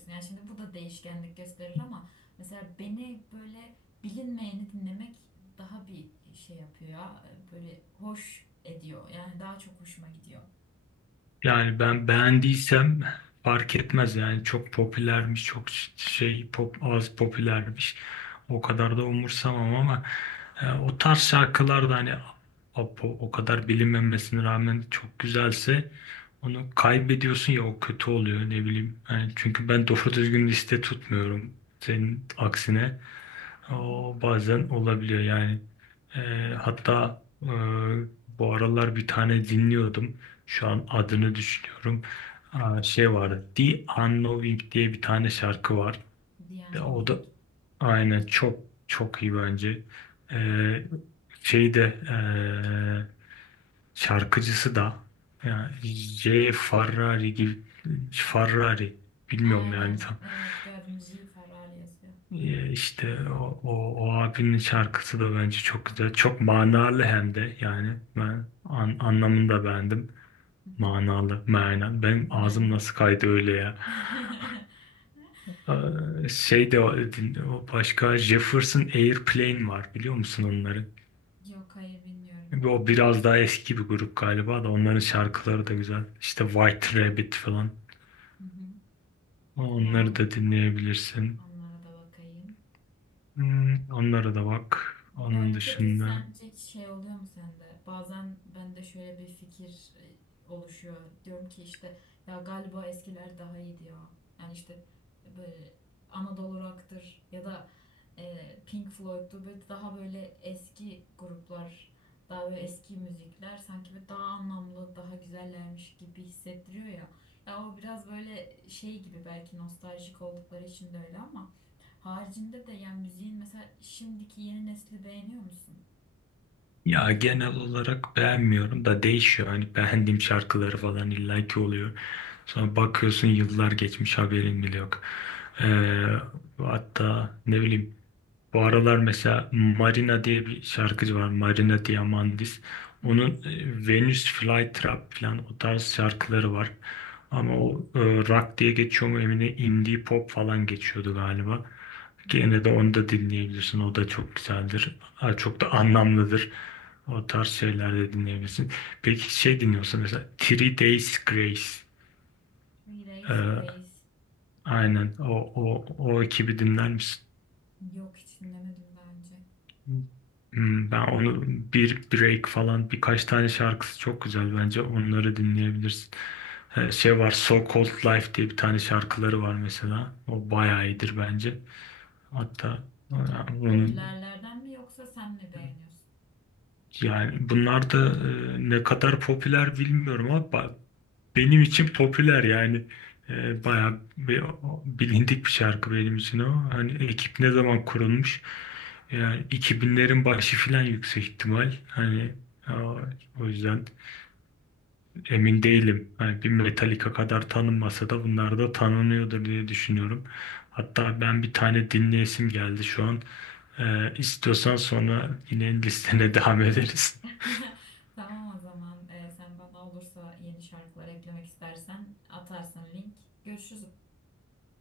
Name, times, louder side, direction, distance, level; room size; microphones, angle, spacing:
voice 1, 0.0-10.5 46.4-47.2 59.4-62.2 70.7-71.0 72.3-72.8 73.9-75.8 81.4-82.6 88.4-88.8 89.7-90.3 91.4-92.6 95.1-100.1 100.4-104.1 104.4-104.8 105.2-105.7 106.1-121.5 121.8-125.8 143.0-143.3 152.2-152.6 162.9-163.9 167.8-169.4 183.2-186.0 217.2-223.1 223.4-223.9, equal, 25° left, 0.7 m, -43 dB
voice 2, 11.4-22.3 22.7-31.5 31.8-35.6 36.1-37.1 37.4-46.0 46.7-47.2 47.8-48.5 48.9-50.8 51.4-53.5 54.0-55.0 55.4-57.6 57.8-58.9 59.3-60.7 62.3-70.3 70.8-74.3 75.7-80.8 82.5-87.7 89.6-91.3 93.4-96.2 126.9-136.3 136.6-137.8 138.5-161.8 163.2-163.7 164.7-167.2 169.9-170.0 170.5-182.0 182.3-182.8 183.1-184.1 186.9-190.7 191.3-202.3 202.6-204.3 205.2-217.1 217.4-217.6, left 7 dB, 75° left, 0.3 m, -25 dB
2.8 x 2.3 x 3.2 m
head